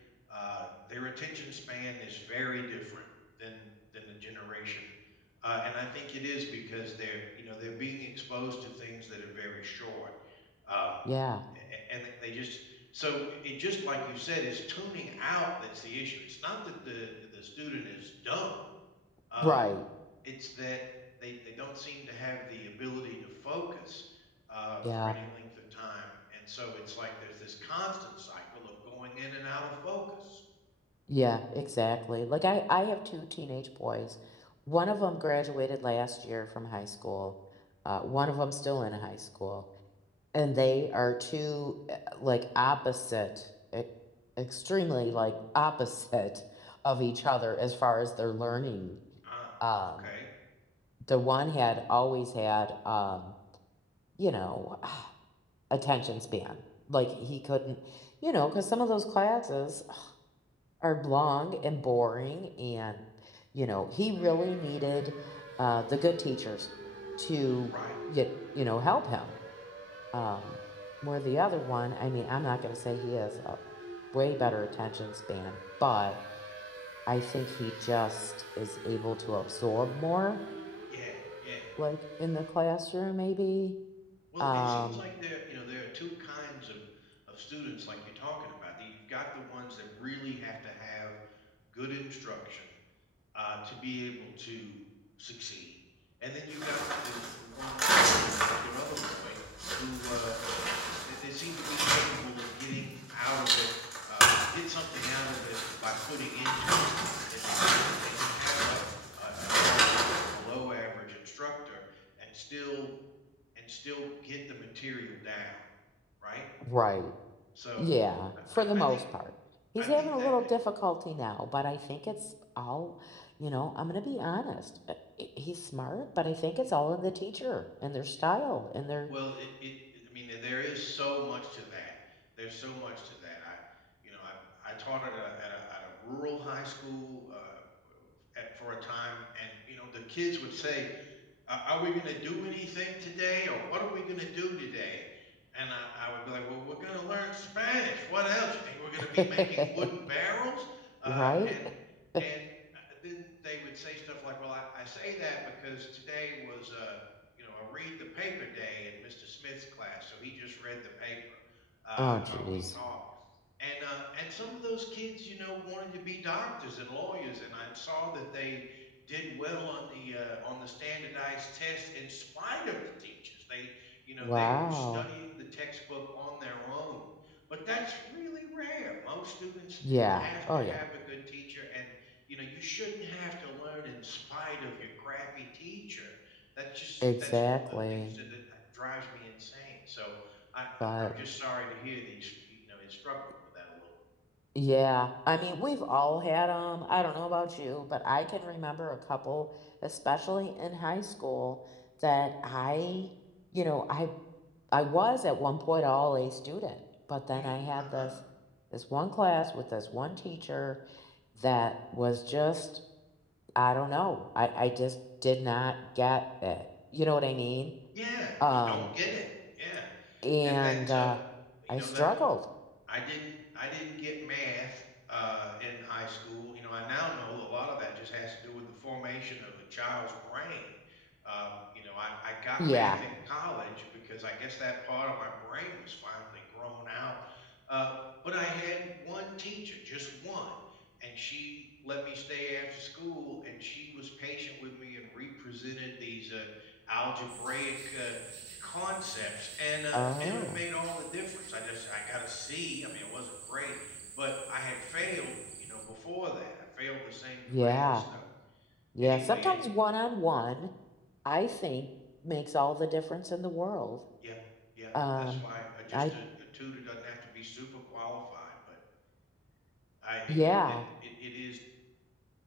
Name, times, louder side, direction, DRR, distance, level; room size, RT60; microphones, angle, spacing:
voice 1, 0.3-3.0 3.4-4.9 5.4-11.0 11.5-18.6 19.3-19.6 20.2-20.8 21.2-24.0 24.5-30.4 49.2-49.6 50.0-50.3 67.5-68.0 80.9-81.7 84.3-91.1 91.7-92.7 93.3-94.8 95.2-95.8 96.2-99.4 99.8-100.4 101.1-103.7 104.0-112.9 113.6-115.6 116.2-116.5 117.6-117.9 118.5-119.0 119.8-120.3 126.6-126.7 129.1-133.6 134.0-138.1 138.3-141.2 141.5-151.7 152.2-152.4 152.7-157.0 157.4-161.4 161.8-163.0 163.6-179.8 180.1-193.9 207.3-208.1 217.9-218.4 218.7-219.2 219.6-221.2 221.6-222.0 222.9-224.8 225.1-237.9 238.2-258.2 259.0-259.6 264.2-264.4 264.8-266.2 266.5-268.8 270.0-270.8 271.0-271.6, left 2 dB, 85° left, 0 dB, 2.4 m, -39 dB
voice 2, 11.1-11.4 19.4-19.8 24.8-25.1 31.1-34.2 34.7-37.3 37.8-39.6 40.3-43.8 44.4-46.3 46.6-49.0 49.6-50.1 51.1-53.3 54.2-55.1 55.7-56.6 56.9-60.1 60.8-66.7 67.2-67.7 68.1-68.3 68.5-69.3 70.1-70.5 71.0-73.6 74.1-76.2 77.1-80.4 81.8-83.7 84.4-85.0 116.7-117.1 117.8-119.0 119.7-122.2 122.6-124.7 125.2-129.1 149.2-149.9 151.1-151.5 152.1-152.2 162.0-162.8 174.2-175.0 179.8-180.8 187.0-188.1 190.8-191.1 194.5-199.5 199.8-201.6 202.0-203.1 203.5-204.1 204.7-206.8 207.1-208.1 208.7-211.1 211.4-212.7 213.6-215.0 215.2-216.7 216.9-217.7 218.4-218.9 220.2-221.2 221.7-222.4 232.6-233.0 249.9-250.5 257.5-258.0 258.9-260.7 261.2-261.9 262.2-264.0 264.9-265.4 265.9-266.1 270.3-270.8, left 2 dB, 15° left, 11 dB, 0.5 m, -31 dB
sound 1, 64.1-82.5, right 1 dB, 80° right, 5.1 m, -45 dB
sound 2, 96.5-102.6 102.9-110.4, right 1 dB, 5° right, 5.1 m, -30 dB
sound 3, 247.3-255.9, right 7 dB, 65° right, 2.6 m, -47 dB
21.5 x 11.0 x 2.8 m, 1.1 s
head